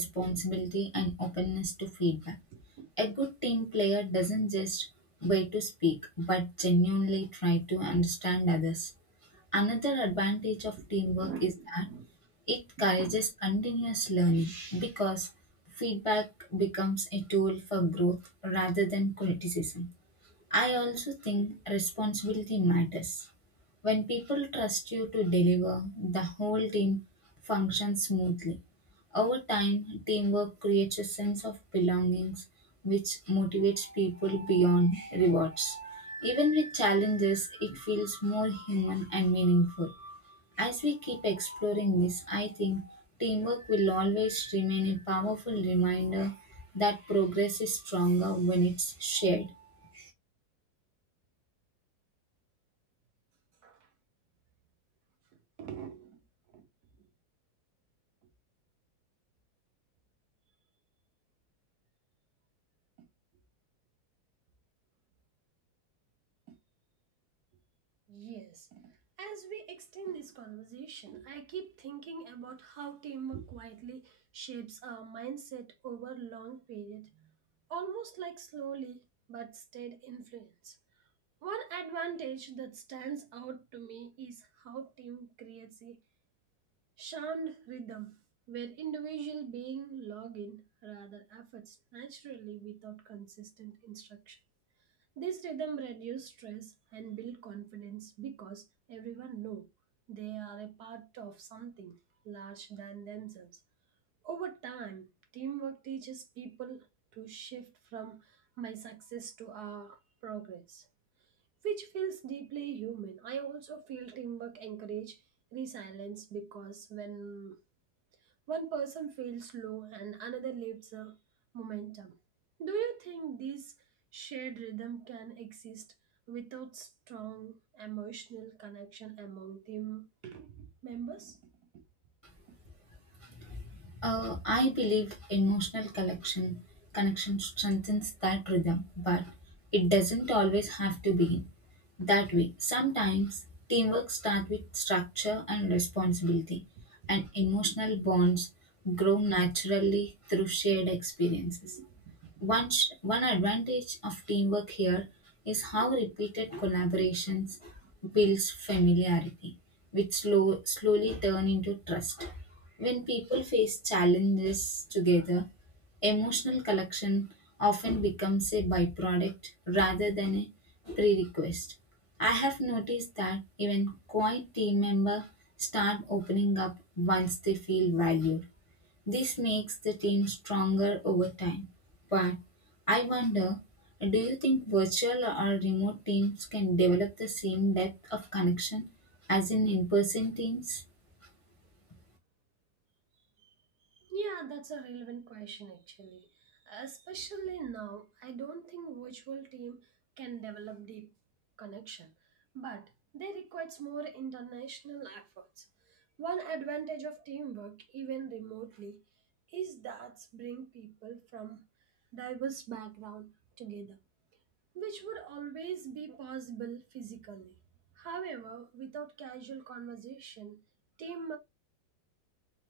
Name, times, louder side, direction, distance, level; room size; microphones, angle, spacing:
voice 1, 0.0-2.4 3.0-4.9 5.2-8.9 9.5-11.8 12.5-15.3 15.7-18.2 18.4-19.9 20.5-23.3 23.8-27.0 27.4-28.6 29.1-32.4 32.8-50.1 133.2-133.6 134.0-136.6 136.9-139.3 139.7-141.4 142.0-143.4 143.7-146.6 147.1-148.5 148.8-151.8 152.4-155.0 155.4-157.7 158.1-159.5 159.9-162.4 162.8-165.5 166.0-167.3 167.6-169.3 169.7-170.5 170.9-171.7 172.2-175.3 175.6-178.4 179.1-181.7 182.1-182.4 182.9-183.6 184.0-188.9 189.3-190.8, right 1 dB, 40° left, 0.4 m, -29 dB
voice 2, 2.5-2.9 11.2-11.4 11.8-12.0 12.8-13.2 53.6-53.8 55.6-56.1 56.5-56.6 66.5-66.6 68.1-77.1 77.7-79.0 79.3-80.8 81.4-86.0 87.0-88.2 88.5-94.4 95.2-99.7 100.1-102.0 102.2-103.6 104.2-106.9 107.1-110.9 111.6-115.2 115.5-117.6 118.5-121.2 121.5-122.2 122.6-123.7 124.1-125.9 126.3-131.4 142.0-142.1 151.6-151.9 155.8-155.9 193.4-193.5 194.0-199.9 200.2-201.1 201.6-202.1 202.5-209.0 209.5-211.6 212.1-213.3 213.6-214.0 214.7-217.5 218.0-220.6 221.0-221.4, right 7 dB, 65° right, 1.1 m, -41 dB
4.0 x 3.2 x 2.9 m
omnidirectional pair, 2.1 m